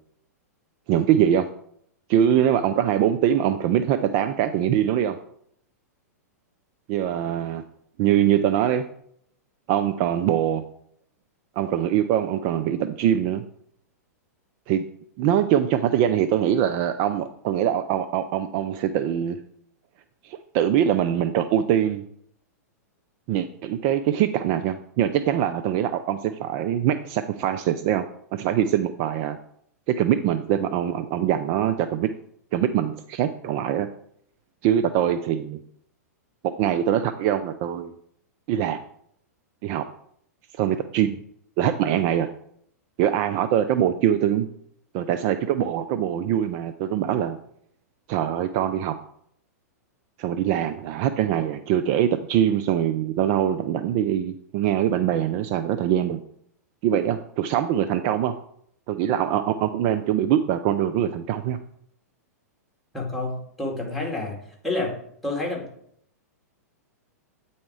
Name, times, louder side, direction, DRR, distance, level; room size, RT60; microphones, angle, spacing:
voice 1, 0.9-1.5 2.1-5.2 6.9-7.6 8.0-8.9 9.7-10.6 11.6-13.4 14.7-14.8 15.2-19.4 20.2-22.0 23.3-29.4 29.9-32.1 32.5-33.9 34.6-35.6 36.6-37.9 38.5-38.8 39.6-39.8 40.6-41.2 41.6-42.3 43.0-44.5 44.9-47.4 48.1-49.0 50.2-56.2 56.8-58.3 58.9-61.6, right 10 dB, 45° right, 10 dB, 0.4 m, -23 dB
voice 2, 62.9-64.4 64.6-65.7, left 2 dB, ahead, -1 dB, 2.3 m, -29 dB
8.6 x 4.2 x 4.7 m, 0.68 s
hypercardioid pair, 115°, 9 cm